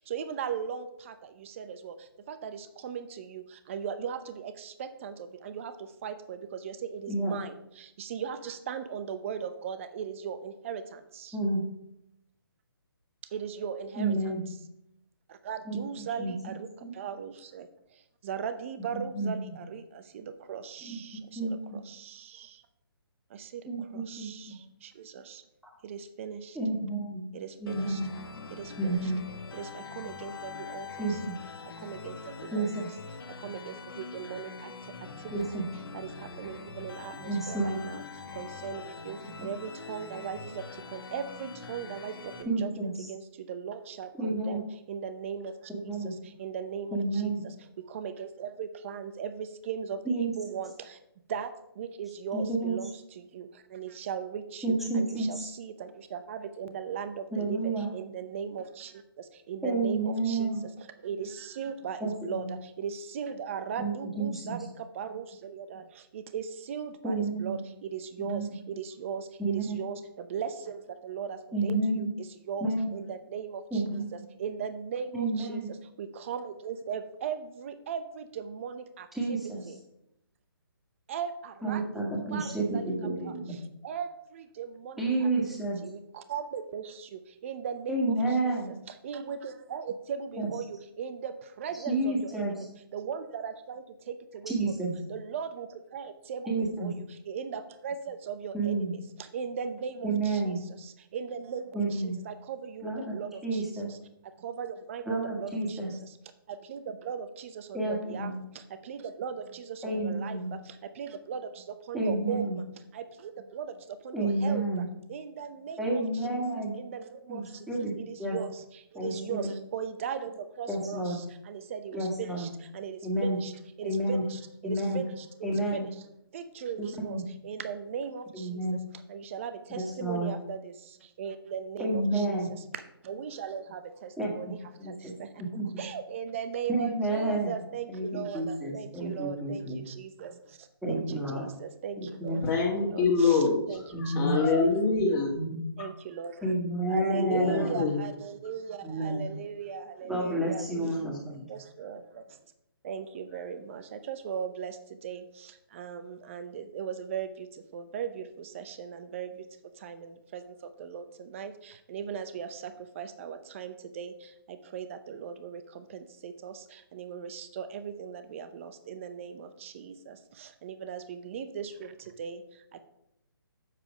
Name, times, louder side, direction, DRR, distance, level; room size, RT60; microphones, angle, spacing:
voice 1, 0.0-11.4 13.3-14.3 15.3-16.7 16.9-22.6 23.3-25.4 25.8-26.6 27.3-28.0 28.5-29.1 29.5-31.2 31.8-32.7 33.4-34.7 35.2-35.6 35.9-51.0 51.3-74.0 74.4-79.4 79.7-79.8 81.1-82.9 83.2-88.5 88.8-92.7 92.9-94.6 95.1-96.5 96.8-104.0 104.4-106.2 106.5-112.6 112.9-114.8 115.1-116.4 116.7-123.5 123.8-125.9 126.3-128.6 128.9-132.6 133.0-142.4 142.8-144.5 145.8-146.5 146.9-150.6 151.5-152.4 152.8-159.5 159.7-172.8, right 7 dB, 35° right, 10 dB, 0.7 m, -39 dB
voice 2, 11.3-11.6 14.0-14.4 15.6-15.8 16.2-16.9 18.9-19.3 20.8-21.8 23.6-24.6 26.5-27.2 27.6-28.1 28.8-29.2 31.0-31.3 32.5-32.9 35.3-35.7 37.2-37.9 39.4-39.5 42.4-43.1 44.2-44.6 45.7-46.1 46.9-47.4 50.1-50.3 52.3-52.7 54.6-55.5 57.3-57.9 59.6-60.6 62.0-62.5 63.8-64.6 67.0-67.6 68.2-68.5 69.4-69.8 71.5-72.1 72.6-73.0 73.7-74.1 75.1-75.7 79.1-79.6 81.6-83.5 85.0-85.8 87.9-88.7 90.4-90.5 91.9-92.5 94.5-94.9 96.5-96.9 98.5-98.9 100.0-100.6 101.7-102.2 102.8-103.9 105.1-105.9 107.7-108.3 109.8-110.5 111.9-112.6 114.1-114.8 115.8-116.8 117.3-117.9 118.2-118.4 118.9-119.5 120.7-121.1 121.9-122.5 123.0-123.4 123.8-124.2 124.6-125.0 125.4-125.9 126.8-127.2 128.3-128.8 129.7-130.3 131.8-132.5 134.2-134.3 134.8-135.1 135.4-135.7 136.7-137.5 137.9-139.8 140.8-141.5 142.0-142.5 143.9-144.4 145.3-145.6 146.4-147.8 148.8-149.3 150.1-151.5, right 2 dB, ahead, -4 dB, 1.6 m, -30 dB
sound 1, 27.7-42.4, left 4 dB, 65° left, 1.6 m, -43 dB
voice 3, 142.4-145.3 147.1-148.0 150.1-151.1, left 4 dB, 20° left, -6 dB, 1.6 m, -26 dB
7.5 x 7.4 x 5.0 m, 0.80 s
hypercardioid pair, 160°, 13 cm